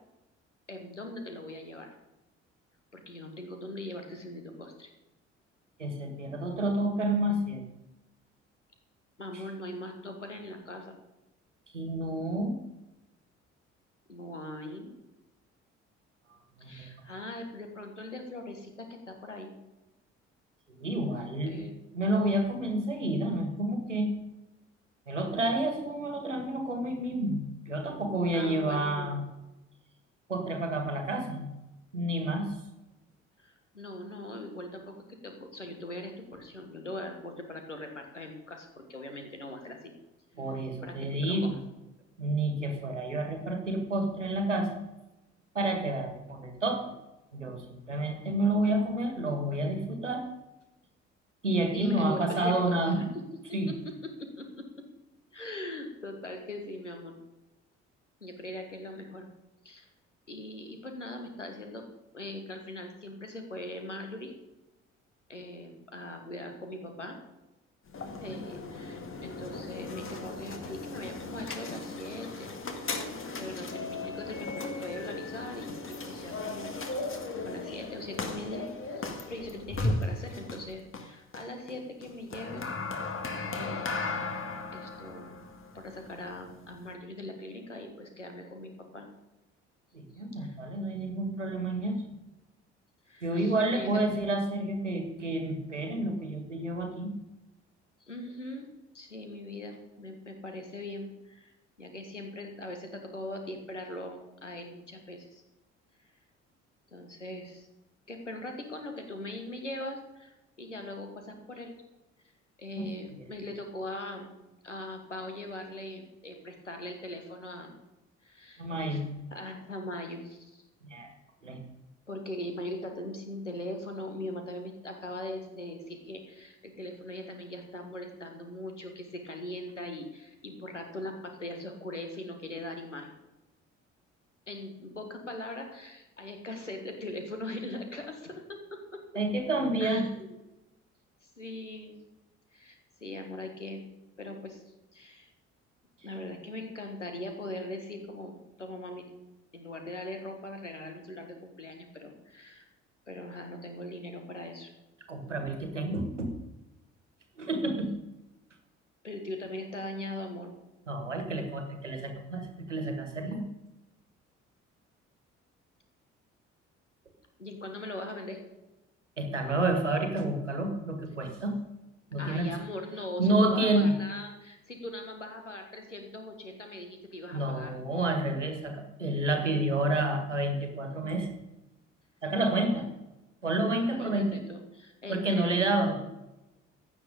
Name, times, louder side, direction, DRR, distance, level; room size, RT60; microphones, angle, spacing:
voice 1, 0.7-2.0 2.9-4.9 9.2-11.0 14.1-14.9 16.6-19.6 21.5-21.7 28.3-29.2 33.4-39.9 40.8-41.6 51.7-52.8 53.7-54.7 55.3-57.2 58.2-59.3 59.6-59.9 60.3-61.9 62.1-64.3 65.3-67.2 68.2-72.5 73.0-78.7 78.9-82.7 83.0-83.2 83.5-84.1 84.7-85.4 85.7-89.1 90.1-90.6 93.1-94.0 98.0-101.5 101.8-105.4 106.9-107.7 108.1-111.7 112.6-114.4 114.6-117.8 118.2-119.0 119.3-120.6 122.1-133.1 134.5-138.8 139.8-140.3 141.2-142.0 142.5-143.9 144.2-145.3 146.0-149.1 149.5-152.7 153.1-154.7 159.0-160.5 167.4-168.4 172.2-177.8 183.6-186.0, left 1 dB, 90° left, 5 dB, 1.7 m, -41 dB
voice 2, 5.8-7.6 11.7-12.5 16.6-16.8 20.8-21.5 21.9-24.1 25.1-29.2 30.3-31.5 31.9-32.5 40.4-41.6 42.2-44.8 45.5-46.9 47.3-50.2 51.4-53.0 53.5-53.7 68.3-68.4 89.9-92.0 93.2-97.1 113.0-113.1 118.6-119.1 120.8-121.1 121.4-121.6 139.1-140.1 155.1-156.3 157.4-157.9 160.9-163.4 169.2-171.5 172.1-172.5 173.2-173.9 177.3-181.3 182.2-182.9 183.4-184.4 185.1-185.9, right 1 dB, 85° right, 6 dB, 1.5 m, -29 dB
tcr soudscape hcfr jules-yanis, 67.9-86.9, left 3 dB, 35° left, 2.1 m, -37 dB
15.5 x 9.7 x 5.2 m, 0.98 s
figure-of-eight pair, 50°, 35 cm